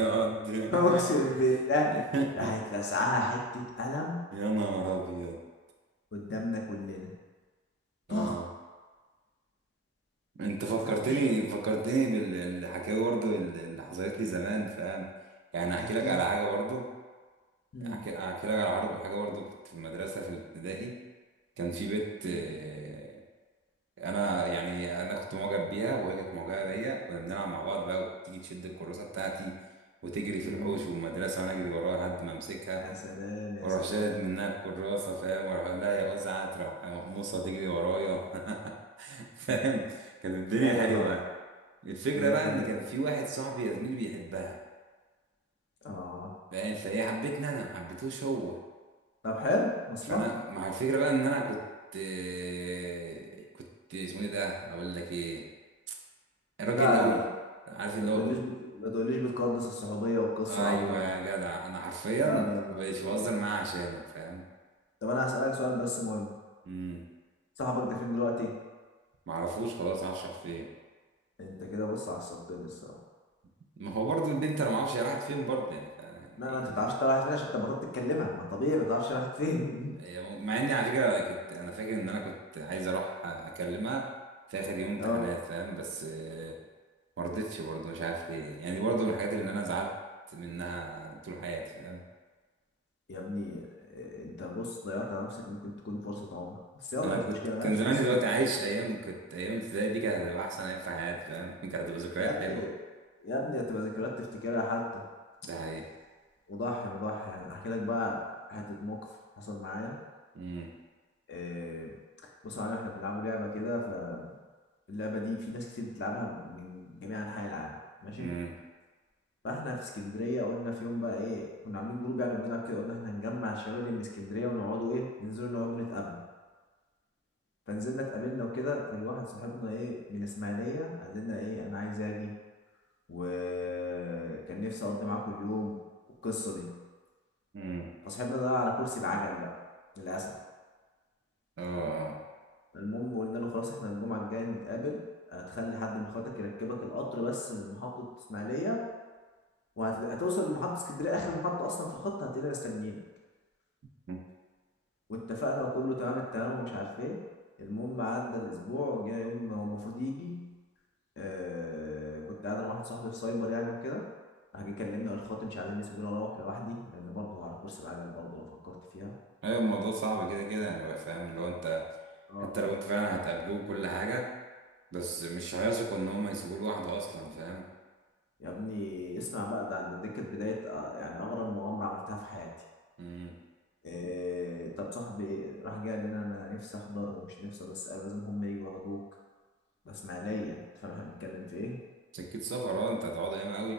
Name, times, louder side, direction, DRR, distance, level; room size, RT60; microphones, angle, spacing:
voice 1, 0.0-1.1 1.8-2.5 4.3-5.4 8.1-8.5 10.4-15.1 15.5-16.9 17.8-21.0 21.6-23.2 24.0-29.5 30.0-32.9 33.6-41.2 41.8-44.6 46.5-48.6 50.1-51.6 51.9-53.3 53.9-55.4 56.6-57.2 57.7-58.3 60.5-64.4 66.7-67.0 69.3-70.7 73.8-76.8 80.0-84.1 84.5-86.5 87.2-89.9 90.3-92.0 97.0-97.3 97.6-102.6 105.4-105.9 110.3-110.7 118.2-118.5 137.5-137.9 141.6-142.2 154.1-154.2 169.4-171.9 172.4-174.3 174.9-177.6 183.0-183.3 192.1-193.7, right 3 dB, 70° right, 2 dB, 0.4 m, -32 dB
voice 2, 0.7-1.9 2.4-4.3 6.1-7.1 8.1-8.4 10.8-11.1 15.8-16.2 17.7-18.0 22.3-22.4 30.4-30.8 32.7-34.2 40.6-41.1 42.1-42.8 45.8-46.3 49.2-50.3 56.7-57.2 58.0-61.1 62.2-63.2 65.0-66.3 67.6-68.5 71.4-73.0 76.4-80.0 85.0-85.3 93.1-98.2 102.2-102.7 103.2-105.1 106.5-109.0 109.4-110.0 111.3-112.0 112.4-114.4 114.9-118.4 119.4-126.2 127.7-132.3 133.1-135.8 136.2-136.8 138.0-139.5 140.0-140.3 142.7-145.0 145.3-148.9 149.8-153.0 155.1-157.2 157.6-160.6 161.2-164.0 164.5-169.1 172.3-172.7 178.4-182.5 183.8-189.0 189.9-191.8, left 1 dB, 60° left, 0 dB, 0.4 m, -34 dB
3.3 x 2.1 x 2.4 m, 1.3 s
head